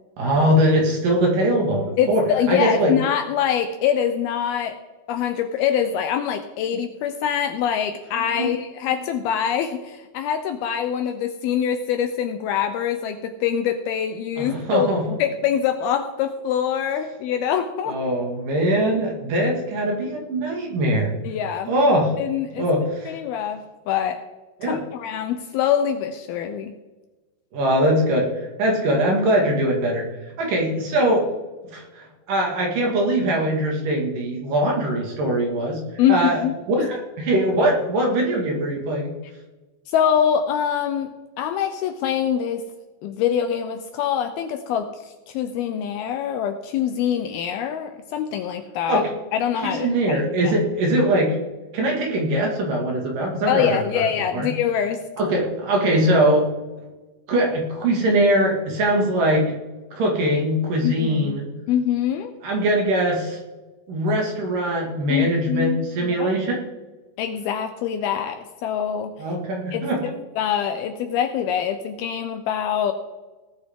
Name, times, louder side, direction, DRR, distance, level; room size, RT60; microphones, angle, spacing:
voice 1, 0.2-2.9 8.4-8.5 14.4-15.0 17.9-21.1 21.7-22.1 22.6-23.1 24.6-24.8 27.5-28.3 28.6-30.0 30.4-31.3 31.6-35.8 36.1-39.1 48.9-49.1 49.6-51.4 51.7-54.0 54.3-54.5 55.2-56.5 57.3-59.5 59.9-61.4 62.4-63.4 63.9-66.6 69.2-70.1, right 1 dB, 55° right, 0 dB, 3.4 m, -21 dB
voice 2, 2.0-4.8 5.1-14.9 15.2-18.0 21.2-21.7 22.2-22.7 23.1-24.2 24.6-26.7 31.0-31.1 36.0-36.9 39.9-42.6 43.0-49.0 49.3-50.5 53.5-55.4 60.8-61.4 61.7-62.3 65.1-66.3 67.2-69.1 69.7-69.9 70.4-72.9, left 9 dB, 80° left, 7 dB, 2.4 m, -24 dB
18.5 x 9.6 x 3.7 m, 1.2 s
omnidirectional pair, 4.9 m